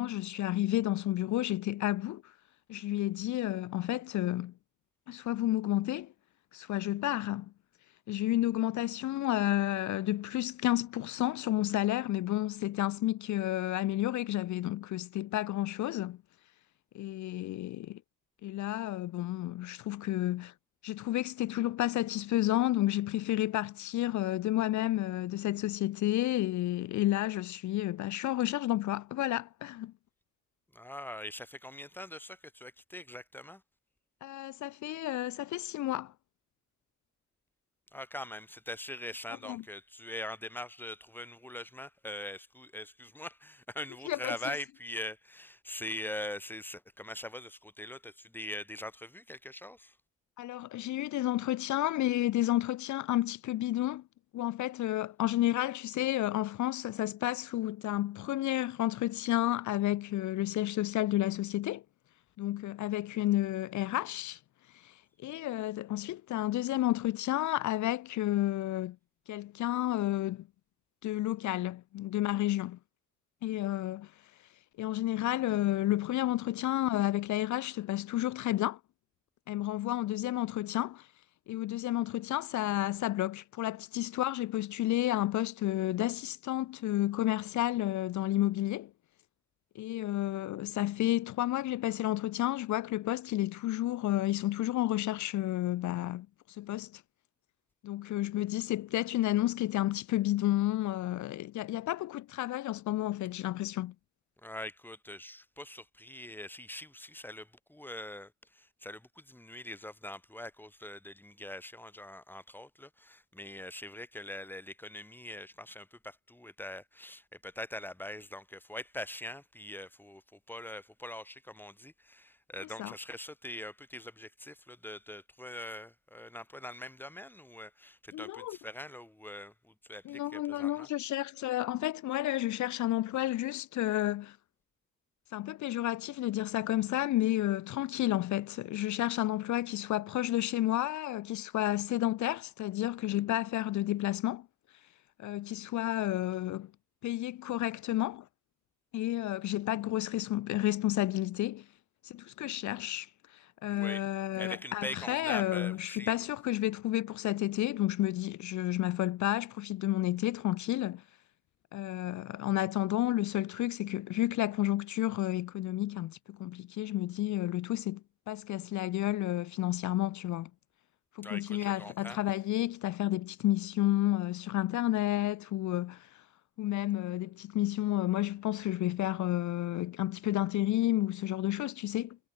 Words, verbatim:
Je suis arrivée dans son bureau, j'étais à bout. Je lui ai dit, euh, en fait, euh, soit vous m'augmentez, soit je pars. J'ai eu une augmentation euh, de plus quinze pour cent sur mon salaire, mais bon, c'était un SMIC euh, amélioré que j'avais, donc euh, c'était pas grand-chose. Et, et là, euh, bon, je trouve que j'ai trouvé que c'était toujours pas satisfaisant, donc j'ai préféré partir euh, de moi-même euh, de cette société. Et, et là, je suis, euh, bah, je suis en recherche d'emploi. Voilà. Ah, et ça fait combien de temps de ça que tu as quitté exactement? Euh, ça fait, euh, ça fait six mois. Ah, quand même, c'est assez récent, donc euh, tu es en démarche de trouver un nouveau logement, euh, excuse, excuse-moi, un Il nouveau n'y a pas de travail, souci. puis euh, c'est, euh, c'est, c'est- comment ça va de ce côté-là? T'as-tu des, euh, des entrevues, quelque chose? Alors, j'ai eu des entretiens, mais des entretiens un petit peu bidons, où en fait, euh, en général, tu sais, euh, en France, ça se passe où tu as un premier entretien avec euh, le siège social de la société, donc euh, avec une euh, R H, et euh, ensuite, tu as un deuxième entretien avec euh, quelqu'un euh, de local, de ma région. Et, euh, et en général, euh, le premier entretien euh, avec la R H se passe toujours très bien. Elle me renvoie en deuxième entretien. Et au deuxième entretien, ça, ça bloque. Pour la petite histoire, j'ai postulé à un poste euh, d'assistante euh, commerciale euh, dans l'immobilier. Et euh, ça fait trois mois que j'ai passé l'entretien. Je vois que le poste, il est toujours, euh, ils sont toujours en recherche euh, bah, pour ce poste. Donc euh, je me dis, c'est peut-être une annonce qui était un petit peu bidon. Euh, Il n'y a, il y a pas beaucoup de travail en ce moment, en fait, j'ai l'impression. Ah, écoute, euh, je suis pas surpris. euh, C'est ici aussi, ça l'a beaucoup, euh, ça a beaucoup diminué les offres d'emploi à cause de, de l'immigration, en- entre autres, là. Mais euh, c'est vrai que la- la- l'économie, euh, je pense, un peu partout est, à- est peut-être à la baisse. Donc, il faut être patient, puis euh, faut, faut pas, le- faut pas lâcher, comme on dit. Euh, C'est donc, ça ça. serait ça tes, un peu tes objectifs, là, de, de trouver un, un emploi dans le même domaine ou euh, c'est un peu Non, différent là où, euh, où tu appliques euh, non, non, non, présentement? je cherche. Euh, en fait, moi, là, je cherche un emploi juste. euh, C'est un peu péjoratif de dire ça comme ça, mais euh, tranquille en fait. Je cherche un emploi qui soit proche de chez moi, euh, qui soit sédentaire, c'est-à-dire que j'ai pas à faire de déplacement, euh, qui soit euh, payé correctement et euh, que j'ai pas de grosses respons- responsabilités. C'est tout ce que je cherche. Oui. Euh, Avec une paye Après, convenable euh, euh, je suis aussi. pas sûre que je vais trouver pour cet été, donc je me dis, je, je m'affole pas, je profite de mon été tranquille. Euh, en attendant, le seul truc, c'est que vu que la conjoncture euh, économique est un petit peu compliquée, je me dis, euh, le tout, c'est de pas se casser la gueule euh, financièrement, tu vois. Faut Ah, écoute, continuer je à, à comprends. travailler, quitte à faire des petites missions euh, sur Internet ou, euh, ou même euh, des petites missions. Euh, moi, je pense que je vais faire euh, un petit peu d'intérim ou ce genre de choses, tu sais.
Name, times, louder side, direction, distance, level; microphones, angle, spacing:
voice 1, 0.0-2.3 2.7-4.5 5.1-6.1 6.5-7.5 8.1-16.2 16.9-18.0 18.4-20.5 20.8-29.9 34.2-36.1 39.4-39.6 44.1-44.6 50.4-54.0 54.3-61.8 62.4-64.4 64.7-69.0 69.3-70.5 71.0-72.8 73.4-74.1 74.8-78.8 79.5-81.1 81.5-88.9 89.7-97.0 97.8-103.9 122.8-122.9 128.1-128.6 130.0-134.4 135.3-144.5 145.2-146.7 147.0-148.3 148.9-151.7 152.0-161.0 161.7-170.5 171.1-176.2 176.6-182.2, left 15 dB, 70° left, 0.8 m, -31 dB
voice 2, 30.7-33.6 37.9-49.9 104.4-130.9 153.7-154.0 154.4-156.1 171.2-172.2, left 1 dB, 5° left, 2.8 m, -43 dB
cardioid pair, 90°, 30 cm